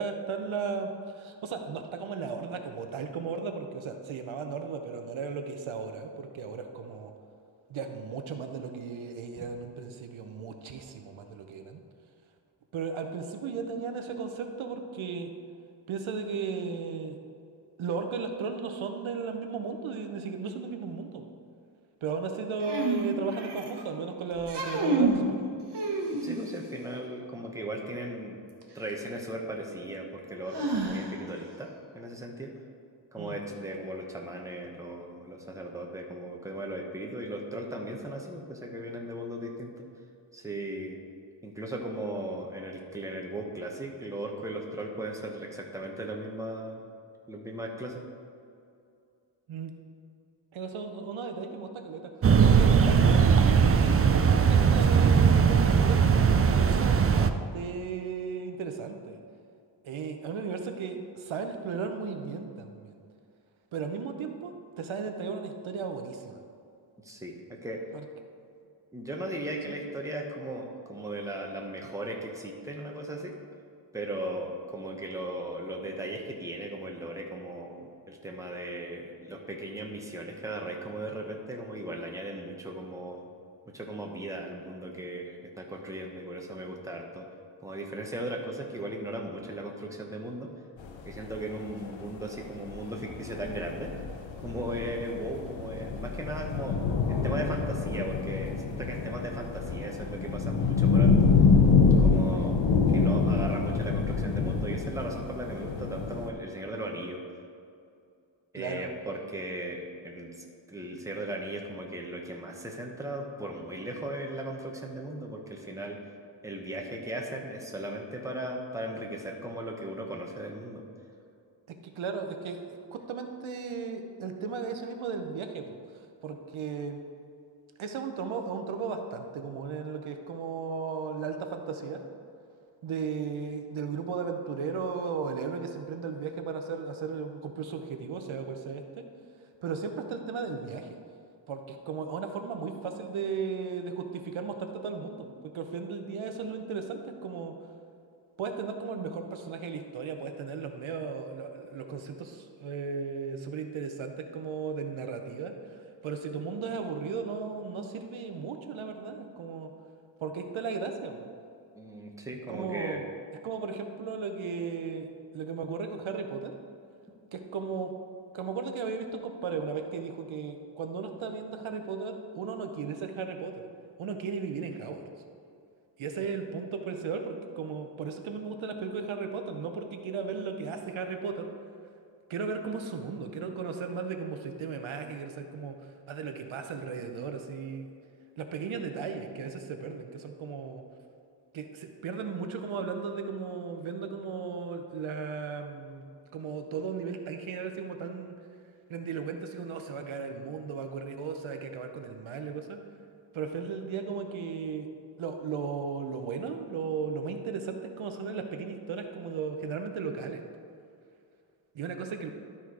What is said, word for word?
está en la... O sea, no está como en la horda como tal, como horda, porque, o sea, se llamaban horda, pero no era lo que es ahora, porque ahora es como... Ya es mucho más de lo que eran en un principio, muchísimo más de lo que eran. Pero al principio ya tenían ese concepto porque piensa de que los orcos y los trolls no son del mismo mundo, ni siquiera no son del mismo mundo. Pero aún así eh, trabajan en conjunto, al menos con la comunidad. Sí, pues al final como que igual tienen tradiciones súper parecidas, porque los orcos son muy espiritualistas en ese sentido. Como de, de como los chamanes, los, los sacerdotes, como, como los espíritus, y los trolls también son así, pese a que vienen de mundos distintos. Sí, incluso como en el, en el WoW Classic, los orcos y los trolls pueden ser exactamente las mismas, las mismas clases. Mm. Eso es uno de los detalles que me gusta caleta. Eh, interesante. Eh, es un universo que saben explorar muy bien también. Pero al mismo tiempo te saben entregar una historia buenísima. Sí, es que yo no diría que la historia es como, como de la, las mejores que existen, una cosa así. Pero como que lo, los detalles que tiene, como el lore, como el tema de las pequeñas misiones que agarráis como de repente, como igual le añaden mucho como, mucho como vida al mundo que están construyendo, y por eso me gusta harto. Como a diferencia de otras cosas que igual ignoran mucho en la construcción de mundo, que siento que en un mundo así como un mundo ficticio tan grande, como es WoW, como es, más que nada como el tema de fantasía, porque siento que en temas de fantasía eso es lo que pasa mucho por alto, como que no agarra mucho la construcción de mundo, y esa es la razón por la que me gusta tanto como el, el Señor de los Anillos. Eh, porque el, el Señor del Anillo es como que lo que más se centra por muy lejos en la construcción de mundo, porque al final el viaje que hacen es solamente para, para enriquecer como lo que uno conoce del mundo. Es que claro, es que justamente el tema de ese mismo del viaje, porque ese es un tropo, un tropo bastante común en lo que es como la alta fantasía de, del grupo de aventureros o el héroe que se emprende el viaje para hacer, hacer cumplir su objetivo, sea cual sea este, pero siempre está el tema del viaje, porque es como una forma muy fácil de, de justificar mostrarte a todo el mundo, porque al final del día eso es lo interesante, es como puedes tener como el mejor personaje de la historia, puedes tener los medios, los, los conceptos eh, súper interesantes como de narrativa, pero si tu mundo es aburrido no, no sirve mucho, la verdad, como porque ahí está la gracia. Sí, como, como que... Es como, por ejemplo, lo que, lo que me ocurre con Harry Potter, que es como... que me acuerdo que había visto un compadre una vez que dijo que cuando uno está viendo Harry Potter, uno no quiere ser Harry Potter, uno quiere vivir en Hogwarts. Y ese es el punto principal, porque como, por eso es que a mí me gustan las películas de Harry Potter, no porque quiera ver lo que hace Harry Potter, quiero ver cómo es su mundo, quiero conocer más de cómo su sistema de magia, quiero saber cómo, más de lo que pasa alrededor, así... Los pequeños detalles que a veces se pierden, que son como... que se pierden mucho como hablando de como viendo como la como todo a un nivel tan general, así como tan grandilocuente, así como no, se va a caer el mundo, va a ocurrir cosas, hay que acabar con el mal y cosas, pero al final del día como que lo, lo, lo bueno, lo, lo más interesante es como son las pequeñas historias como lo, generalmente locales, y una cosa que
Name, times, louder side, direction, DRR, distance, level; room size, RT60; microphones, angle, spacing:
voice 1, 0.0-7.1 7.7-11.8 12.7-15.3 15.9-17.2 17.8-21.3 22.0-25.4 33.2-33.4 49.5-49.7 50.5-52.1 52.4-59.2 59.8-63.0 63.7-66.4 67.9-68.0 69.7-69.8 108.6-108.9 121.7-125.8 126.2-127.0 127.8-132.0 132.8-139.0 139.6-141.0 141.5-147.5 148.4-159.7 160.2-161.3 162.5-163.0 163.4-166.5 167.3-167.9 168.3-173.5 174.0-175.0 176.0-181.5 182.3-187.9 188.4-190.8 191.5-196.0 196.3-198.3 198.9-202.8 203.3-204.9 205.2-210.4 211.7-212.3, right 5 dB, 85° right, 6 dB, 0.8 m, -35 dB
sound 1, 22.6-23.8 24.4-25.3 25.7-26.6 28.6-28.7 30.5-31.4, right 2 dB, 55° right, 1.2 m, -29 dB
voice 2, 26.2-28.4 28.7-32.5 33.1-39.9 40.3-41.0 41.4-46.8 47.3-48.0 67.0-67.8 68.9-73.3 73.9-83.3 83.7-87.3 87.6-90.5 91.0-94.1 94.4-96.8 97.1-101.3 102.0-102.5 102.9-107.2 108.5-116.0 116.4-120.9 161.7-163.0, right 1 dB, 5° right, 0 dB, 1.0 m, -37 dB
sound 2, 52.2-57.3, right 6 dB, 30° right, 0.4 m, -20 dB
sound 3, 90.8-91.8 92.3-92.4 92.7-106.3, left 5 dB, 70° left, 0.9 m, -26 dB
12.5 x 4.4 x 4.7 m, 2.4 s
wide cardioid pair, 120°, 46 cm